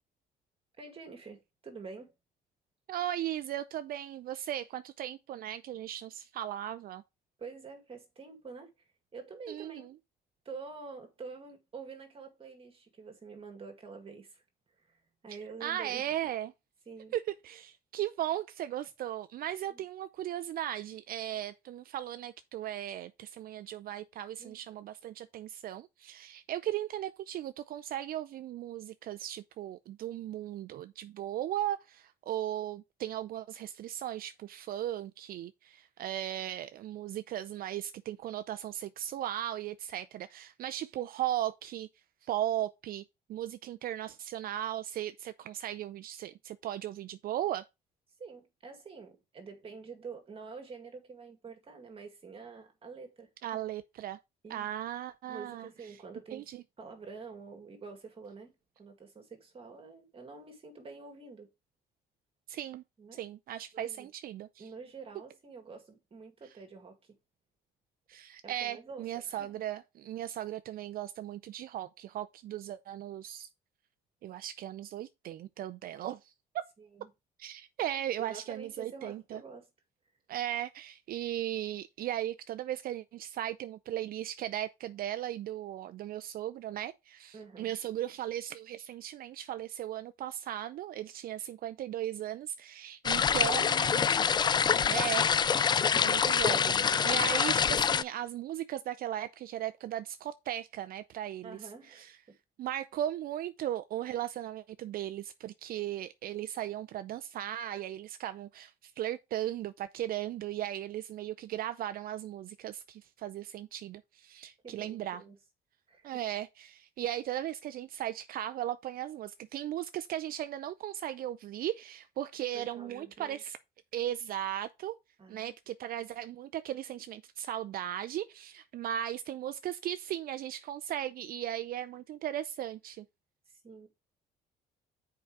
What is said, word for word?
Oi, Jennifer, tudo bem? Oi, Isa, eu tô bem. E você? Quanto tempo, né, que a gente não se falava? Pois é, faz tempo, né? Eu tô bem também. Uhum. Tô, tô ouvindo aquela playlist que você me mandou aquela vez. Aí eu Ah, lembrei. é? Sim. Que bom que você gostou. Mas eu tenho uma curiosidade. É, tu me falou, né, que tu é testemunha de Jeová e tal, isso me Hum. chamou bastante atenção. Eu queria entender contigo, tu consegue ouvir músicas, tipo, do mundo de boa? Ou tem algumas restrições, tipo funk, é, músicas mais que tem conotação sexual e etcétera. Mas, tipo, rock, pop, música internacional, você consegue ouvir, você pode ouvir de boa? Sim, é assim, é, depende do. Não é o gênero que vai importar, né? Mas sim a, a letra. A letra. E música, Ah, assim, quando tem entendi. palavrão, ou igual você falou, né? Conotação sexual, é- eu não me sinto bem ouvindo, Sim, né? sim, acho que faz Mas sentido. no geral, assim, eu gosto muito até de rock. É o que eu mais É, ouço. minha sogra, minha sogra também gosta muito de rock, rock dos anos, eu acho que é anos oitenta o dela. Sim. É, eu acho que é anos Exatamente esse rock que eu oitenta. gosto. É, e, e aí que toda vez que a gente sai tem uma playlist que é da época dela e do, do meu sogro, né? Meu Uhum. sogro faleceu recentemente, faleceu ano passado, ele tinha cinquenta e dois anos, então é, muito jovem. E aí, tipo assim, as músicas daquela época, que era a época da discoteca, né, pra eles, Aham. marcou muito o relacionamento deles, porque eles saíam pra dançar, e aí eles ficavam flertando, paquerando, e aí eles meio que gravaram as músicas que fazia sentido, Que que lembrar. bonitinhos. É. E aí, toda vez que a gente sai de carro, ela põe as músicas. Tem músicas que a gente ainda não consegue ouvir, porque Por eram causa muito do. parecidas. Exato, Ah, né? Porque traz muito aquele sentimento de saudade. Mas tem músicas que sim, a gente consegue. E aí é muito interessante. sim.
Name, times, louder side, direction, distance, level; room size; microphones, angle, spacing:
voice 1, 0.8-2.1 7.4-8.7 9.1-9.9 10.5-14.4 14.9-15.0 15.2-16.1 16.9-17.2 19.7-19.8 24.4-24.6 48.2-53.3 54.4-54.7 55.3-56.5 56.8-58.5 58.8-61.5 63.0-63.2 63.7-64.1 64.6-67.2 68.4-69.5 76.8-77.1 77.9-79.7 87.3-87.7 93.1-93.5 94.6-95.2 101.4-102.1 114.6-115.4 115.9-116.2 122.5-123.4 125.2-125.5 133.5-133.9, right 4 dB, 35° right, 2.2 m, -47 dB
voice 2, 2.9-7.0 9.5-9.9 15.6-16.5 17.1-41.9 42.2-43.0 43.3-47.6 53.4-54.2 54.5-55.7 56.3-56.6 62.5-62.8 63.1-64.7 68.1-73.5 74.2-76.3 77.4-79.4 80.3-94.1 94.9-95.5 96.0-102.2 102.6-115.2 116.0-123.6 123.9-125.0 125.3-133.1, right 12 dB, 60° right, 0.5 m, -37 dB
sound 1, 93.0-98.0, left 7 dB, 25° left, 0.3 m, -26 dB
7.1 x 4.9 x 4.8 m
cardioid pair, 110°, 17 cm